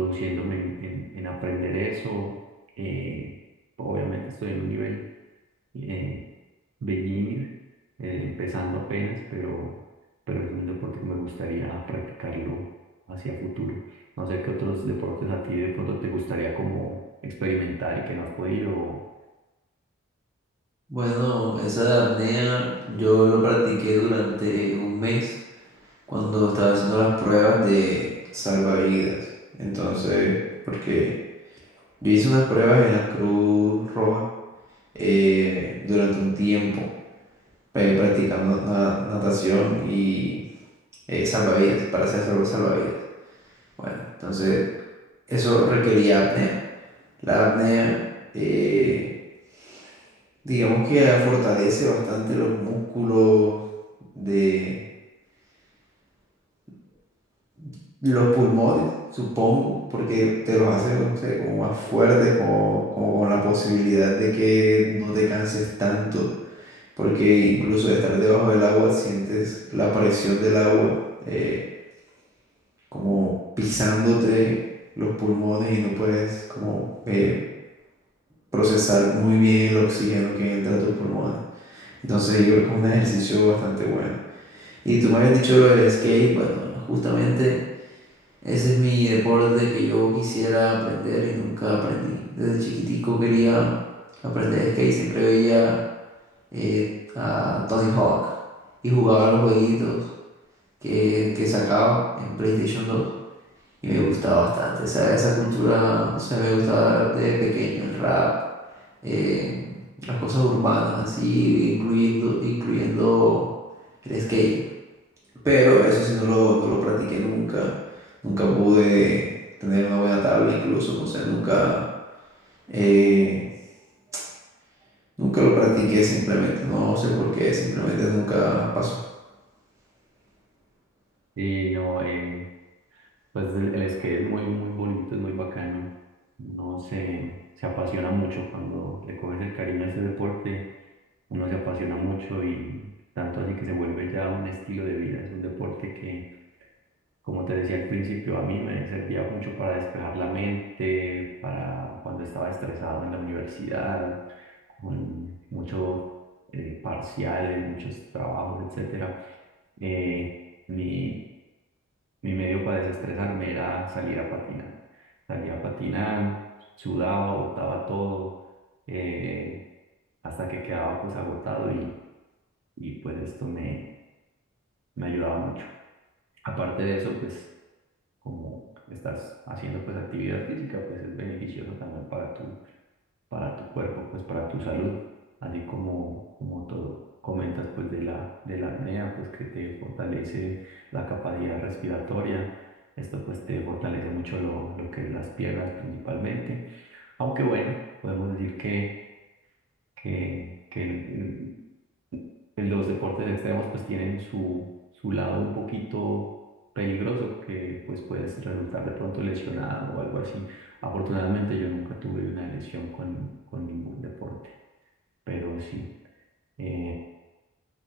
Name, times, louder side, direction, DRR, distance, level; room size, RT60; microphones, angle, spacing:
voice 1, 0.0-2.4 2.8-3.4 3.8-5.0 5.7-6.2 6.8-7.5 8.0-9.8 10.3-12.6 13.1-13.8 14.2-17.0 17.2-19.0 103.9-104.4 131.4-132.4 133.3-135.9 136.4-140.6 141.3-146.2 147.3-154.5 154.8-156.0 156.5-159.3 159.8-160.3 160.7-161.2 162.2-164.7 165.3-166.4 166.8-168.3 168.9-169.6 170.2-171.9 172.8-173.8 175.0-175.7 176.4-177.4 178.2-178.6 178.9-182.5 183.3-185.0 185.4-187.0 187.2-192.5 193.0-198.9 200.0-201.5 202.6-204.7 205.0-206.3 206.8-214.4 215.3-215.9 216.6-216.9, right 2 dB, 70° right, 0 dB, 0.4 m, -30 dB
voice 2, 20.9-25.3 26.1-28.1 28.3-29.2 29.6-30.4 30.7-31.1 32.0-34.2 34.9-36.9 37.7-40.4 41.1-42.9 43.8-43.9 44.2-44.6 45.3-46.5 47.2-48.0 48.3-49.1 49.6-49.8 50.4-53.6 54.2-54.8 57.6-57.7 58.0-66.3 66.7-71.0 71.3-71.6 72.9-74.6 75.0-77.5 78.5-81.4 81.7-84.2 84.5-87.6 88.4-93.8 94.2-95.8 96.5-96.9 97.1-98.3 98.8-100.0 100.8-103.1 103.8-108.3 109.0-113.5 114.0-114.6 115.4-117.7 118.2-119.3 119.6-121.8 122.7-123.5 125.2-129.0, equal, 15° right, -6 dB, 0.5 m, -21 dB
2.3 x 2.1 x 2.6 m, 1.1 s
head